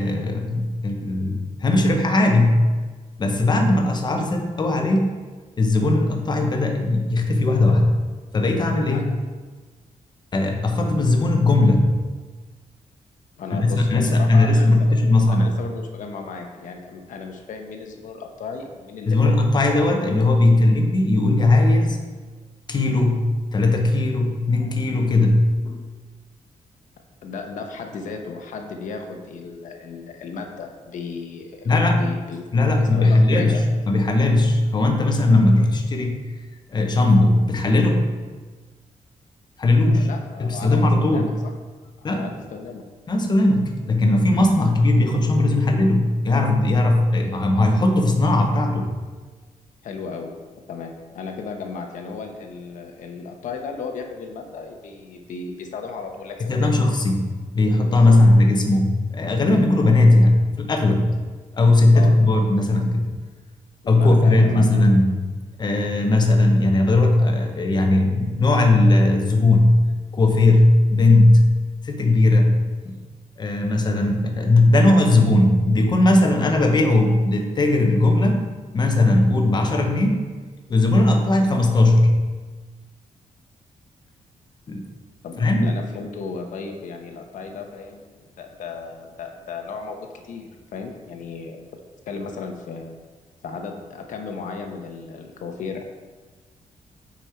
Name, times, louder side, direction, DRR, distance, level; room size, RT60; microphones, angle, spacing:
voice 1, 0.0-2.7 3.2-5.1 5.6-8.0 8.3-9.1 10.3-11.9 13.5-15.6 19.0-22.0 22.7-25.8 31.6-32.1 32.5-36.2 36.7-38.1 39.6-40.1 40.4-41.3 42.0-42.3 43.1-48.9 56.4-61.1 61.6-63.1 63.9-65.3 65.6-69.8 70.1-71.5 71.8-73.0 73.4-78.5 78.7-80.3 80.7-82.2 84.7-84.8 85.4-85.7, left 2 dB, 35° left, 3 dB, 1.0 m, -18 dB
voice 2, 13.4-19.7 27.2-31.7 32.0-32.5 32.8-33.6 39.8-41.5 42.0-42.8 49.8-50.3 50.7-56.9 57.9-58.2 61.9-62.4 63.8-64.8 85.2-91.7 92.1-92.9 93.4-95.8, left 4 dB, 75° left, 3 dB, 1.1 m, -35 dB
8.3 x 5.4 x 4.5 m, 1.3 s
wide cardioid pair, 155°, 13 cm